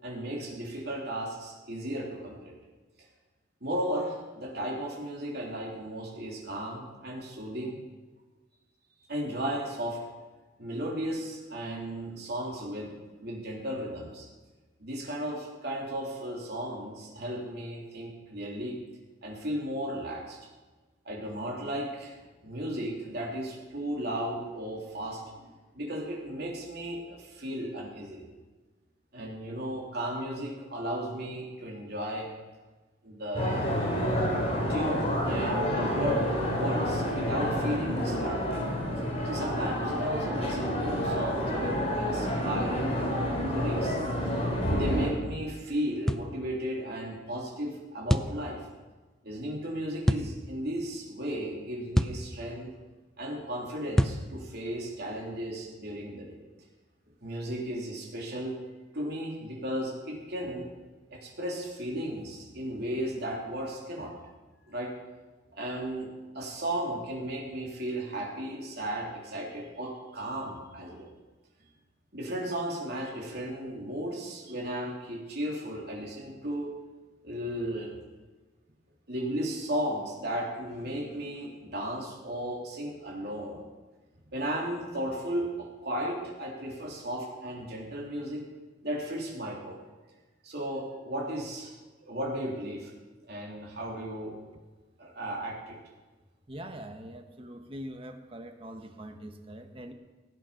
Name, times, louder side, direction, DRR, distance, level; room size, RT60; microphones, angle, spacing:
voice 1, 0.0-2.5 3.6-7.8 9.1-10.0 10.6-14.3 14.8-18.8 19.2-20.4 21.0-22.1 22.4-28.2 29.1-32.3 33.0-34.0 34.7-38.6 39.2-42.9 43.4-44.0 44.7-48.6 49.2-52.7 53.2-56.3 57.2-58.6 58.9-60.7 61.1-64.1 64.7-64.9 65.5-66.1 66.3-71.1 72.1-76.7 77.2-78.0 79.1-83.6 84.3-88.4 88.8-89.8 90.4-91.7 92.0-92.9 93.3-94.4 95.0-95.8, right 1 dB, 55° right, -2 dB, 3.3 m, -35 dB
sound 1, 33.3-45.1, equal, 35° left, 3.9 m, -29 dB
sound 2, 46.1-46.3 48.1-48.4 50.0-50.3 51.9-52.2 54.0-54.2, equal, 5° left, 0.5 m, -25 dB
voice 2, 96.5-99.9, equal, 30° right, 6 dB, 1.2 m, -43 dB
17.0 x 9.0 x 5.8 m, 1.3 s
head